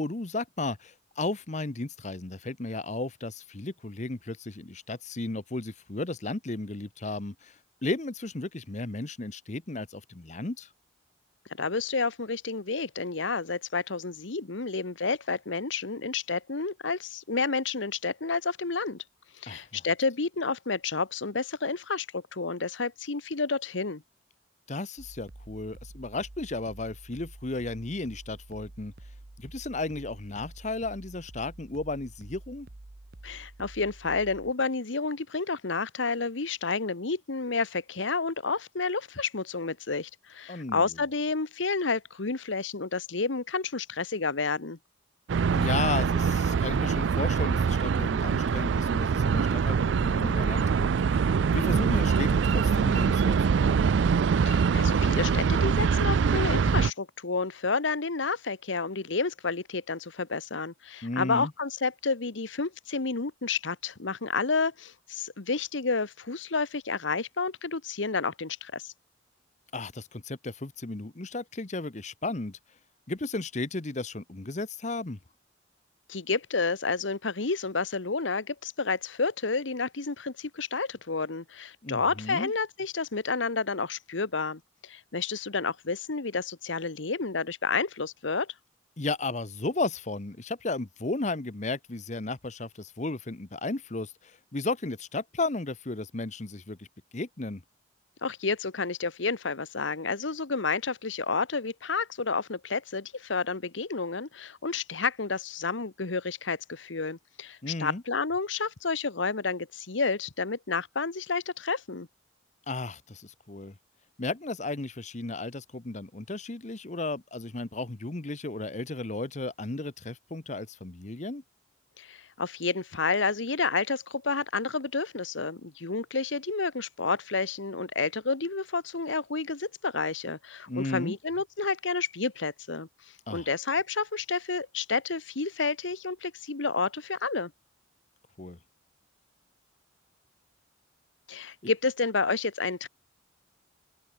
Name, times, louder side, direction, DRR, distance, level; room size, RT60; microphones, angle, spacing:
voice 1, 0.0-10.7 19.5-19.8 24.7-28.9 29.4-32.7 40.5-40.9 45.5-53.9 61.0-61.5 69.7-72.6 73.1-75.2 81.8-82.5 89.0-96.9 97.1-97.6 107.6-108.0 112.7-113.7 114.2-121.4 130.7-131.2 133.3-133.5 138.4-138.6, left 2 dB, 40° left, 1.0 m, -34 dB
voice 2, 11.6-19.0 19.4-24.0 33.2-44.8 54.4-68.9 76.1-88.5 98.2-112.1 122.0-132.9 133.3-137.5 141.3-142.9, left 4 dB, 85° left, 1.2 m, -30 dB
sound 1, 25.0-34.5, right 2 dB, 55° right, 1.1 m, -48 dB
sound 2, 45.3-56.9, right 6 dB, 75° right, 0.4 m, -24 dB
open air
head